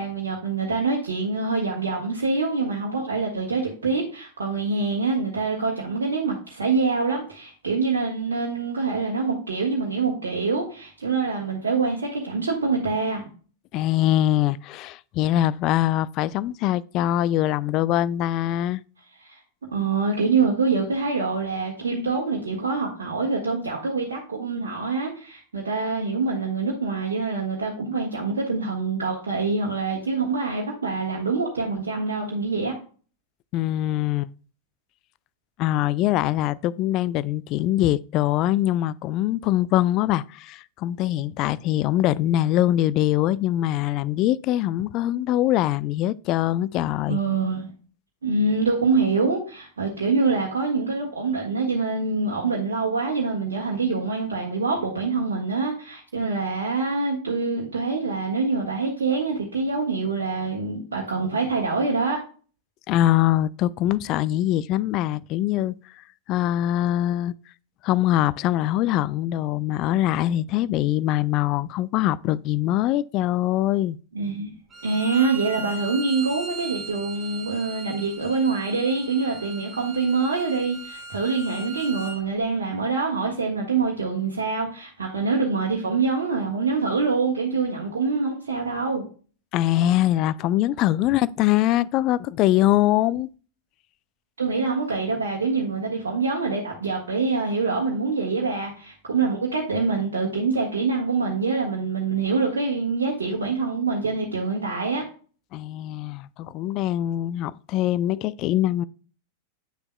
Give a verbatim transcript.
Người Nhật người ta nói chuyện hơi vòng vòng xíu nhưng mà không có phải là từ chối trực tiếp. Còn người Hàn á, người ta coi trọng cái nét mặt xã giao lắm, kiểu như là nên có thể là nói một kiểu nhưng mà nghĩ một kiểu, cho nên là mình phải quan sát cái cảm xúc của người ta. À, vậy là à, phải sống sao cho vừa lòng đôi bên ta. Ờ, kiểu như là cứ giữ cái thái độ là khiêm tốn, là chịu khó học hỏi rồi tôn trọng cái quy tắc của họ á. Người ta hiểu mình là người nước ngoài cho nên là người ta cũng quan trọng cái tinh thần cầu thị, hoặc là chứ không có ai bắt bà làm đúng một trăm phần trăm đâu, tôi nghĩ vậy á. Ừm. À, với lại là tôi cũng đang định chuyển việc đồ á, nhưng mà cũng phân vân quá bà. Công ty hiện tại thì ổn định nè, lương đều đều á, nhưng mà làm ghét cái không có hứng thú làm gì hết trơn á trời. Ừ. Ừm, tôi cũng hiểu. Rồi, kiểu như là có những cái lúc ổn định á, cho nên ổn định lâu quá cho nên mình trở thành cái vùng an toàn bị bó buộc bản thân mình á. Cho nên là tôi tôi thấy là nếu như mà bà thấy chán á, thì cái dấu hiệu là bà cần phải thay đổi rồi đó. Ờ, tôi cũng sợ nhảy việc lắm bà, kiểu như ờ, không hợp xong lại hối hận đồ, mà ở lại thì thấy bị mài mòn, không có học được gì mới hết trời ơi. À, à, vậy là bà thử nghiên cứu mấy cái thị trường ờ, làm việc ở bên ngoài đi, kiểu như là tìm hiểu công ty mới rồi đi, thử liên hệ với cái người mà người đang làm ở đó hỏi xem là cái môi trường làm sao, hoặc là nếu được mời đi phỏng vấn rồi cũng nếm thử luôn, kiểu chưa nhận cũng không sao đâu. À, là phỏng vấn thử ra ta, có có, có kỳ không? Tôi nghĩ là không có kỳ đâu bà, kiểu như người ta đi phỏng vấn là để tập dượt, để ờ, hiểu rõ mình muốn gì á bà, cũng là một cái cách để mình tự kiểm tra kỹ năng của mình, với là mình mình, mình hiểu được cái giá trị của bản thân của mình trên thị trường hiện tại á. À, tôi cũng đang học thêm mấy cái kỹ năng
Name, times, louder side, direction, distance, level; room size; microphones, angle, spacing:
voice 1, 0.0-13.2 19.2-19.4 19.7-32.7 47.1-47.7 48.2-62.2 74.1-74.5 74.8-89.1 94.4-105.0, right 4 dB, 70° right, 1.5 m, -25 dB
voice 2, 13.7-18.8 33.5-34.3 35.6-47.2 62.9-65.7 66.3-67.3 67.8-74.0 89.5-93.3 105.5-108.8, left 13 dB, 40° left, 0.3 m, -23 dB
Bowed string instrument, 74.7-82.2, right 4 dB, 20° right, 1.8 m, -38 dB
9.1 x 6.8 x 2.2 m
figure-of-eight pair, 90°, 0 cm